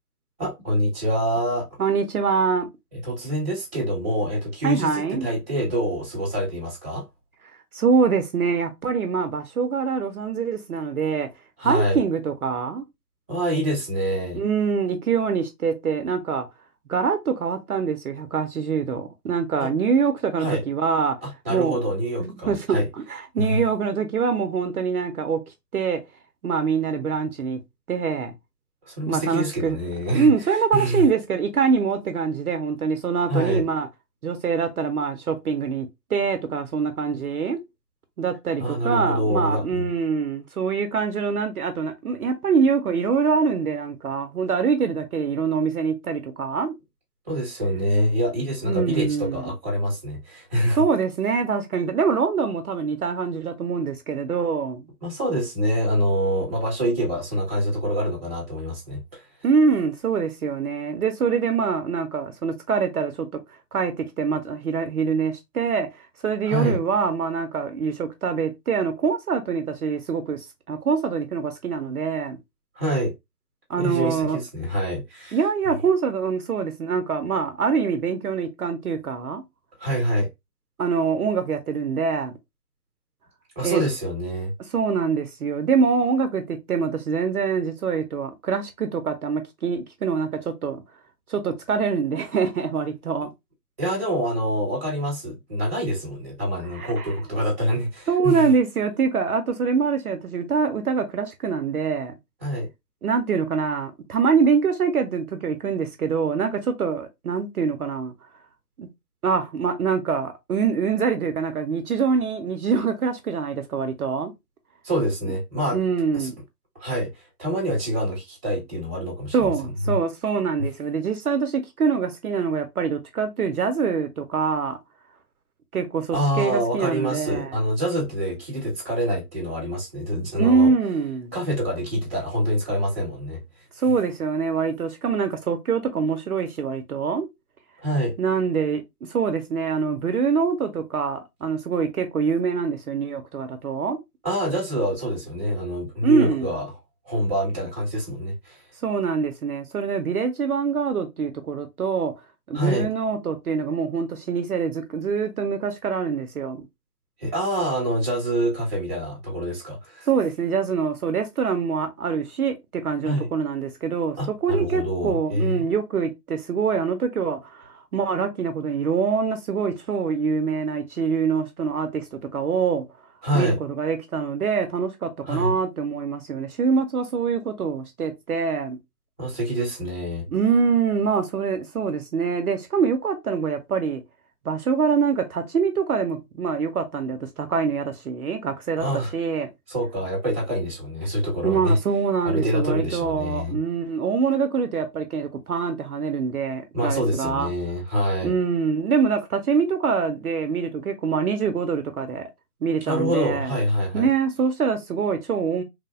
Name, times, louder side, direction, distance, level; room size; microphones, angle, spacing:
voice 1, 0.4-1.7 3.0-7.0 11.6-12.0 13.3-14.4 19.6-19.7 20.4-20.6 21.2-22.8 23.4-23.6 28.9-30.3 30.7-31.0 33.3-33.6 38.6-39.8 47.3-50.8 55.0-59.2 66.4-66.8 72.7-73.1 73.8-75.4 79.8-80.3 83.5-84.5 93.8-98.5 102.4-102.7 114.8-115.8 116.1-116.3 116.8-119.5 119.8-120.0 126.1-130.7 131.3-133.4 137.8-138.1 144.2-146.6 147.0-148.6 152.5-152.9 157.2-160.1 163.0-163.3 164.2-165.7 173.2-173.6 175.3-175.5 179.2-180.3 188.8-189.1 189.7-191.8 192.2-193.5 196.7-198.3 202.8-204.1, equal, 10° right, 0.9 m, -25 dB
voice 2, 1.8-2.7 4.6-5.3 7.7-11.3 11.6-12.8 14.3-16.5 16.9-21.2 21.5-21.8 22.2-25.4 25.7-26.0 26.4-27.6 27.9-28.3 29.1-29.8 30.1-33.9 34.2-37.6 38.2-46.7 48.6-49.4 50.7-54.8 59.4-63.4 63.7-72.4 73.7-74.4 75.3-79.4 80.8-82.3 83.6-83.8 84.7-90.8 91.3-93.3 96.7-97.2 98.1-102.1 103.0-108.1 108.8-108.9 109.2-114.3 115.7-116.4 119.3-124.8 125.7-127.6 130.4-131.3 133.8-137.3 138.2-138.8 139.1-144.0 146.0-146.5 148.8-152.1 152.5-156.7 160.1-172.8 173.3-178.8 180.3-184.0 184.5-188.9 189.1-189.5 191.4-197.5 198.2-202.3 202.6-203.5 203.9-205.6, right 6 dB, 60° right, 0.5 m, -24 dB
3.1 x 2.0 x 2.4 m
hypercardioid pair, 165°, 49 cm